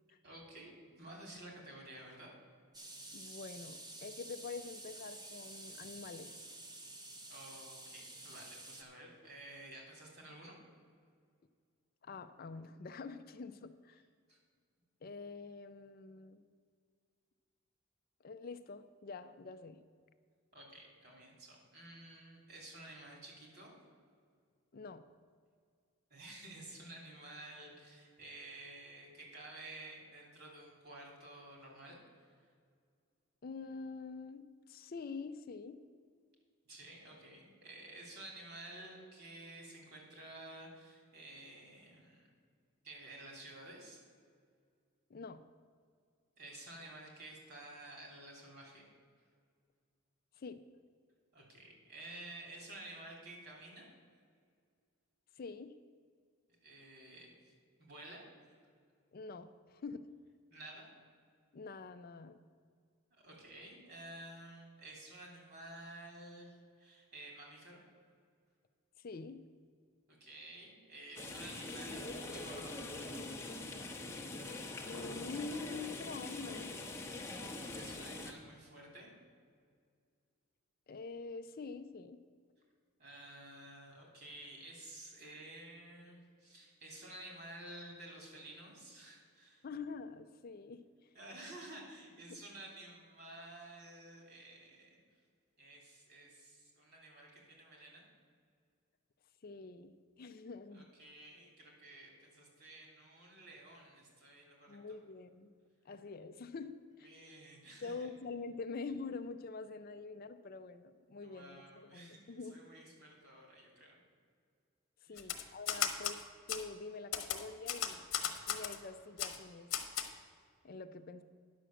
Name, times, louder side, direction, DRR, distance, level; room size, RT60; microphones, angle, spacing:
voice 1, 0.2-2.3 7.3-10.6 14.3-14.4 20.5-23.7 26.1-32.5 36.7-42.3 42.8-44.0 46.4-48.8 51.3-53.9 56.6-57.5 57.8-58.2 60.5-60.9 63.1-67.8 70.1-72.7 77.6-79.1 83.0-89.7 91.1-95.0 95.6-98.1 100.7-105.0 107.0-108.1 111.2-114.0 115.1-115.3, right 1 dB, 50° right, -1 dB, 3.1 m, -52 dB
sound 1, 2.7-8.8, right 2 dB, 20° right, 1.0 m, -50 dB
voice 2, 3.1-6.4 12.0-14.0 15.0-16.4 18.2-19.8 24.7-25.0 33.4-35.8 45.1-45.4 50.4-50.6 55.4-55.7 59.1-60.1 61.5-62.4 69.0-69.4 74.3-76.7 80.9-82.2 89.6-90.8 99.4-100.9 104.7-105.5 105.9-107.1 107.8-112.6 115.1-116.2 116.5-118.0 118.5-119.7 120.6-121.2, left 4 dB, 45° left, 10 dB, 0.4 m, -46 dB
sound 2, 71.2-78.3, left 2 dB, 10° left, 0.9 m, -43 dB
Typewriter, 115.2-116.2 116.5-116.6 117.1-118.8 119.2-119.4 119.7-120.1, left 9 dB, 65° left, 1.1 m, -36 dB
10.0 x 6.4 x 7.6 m, 2.1 s
head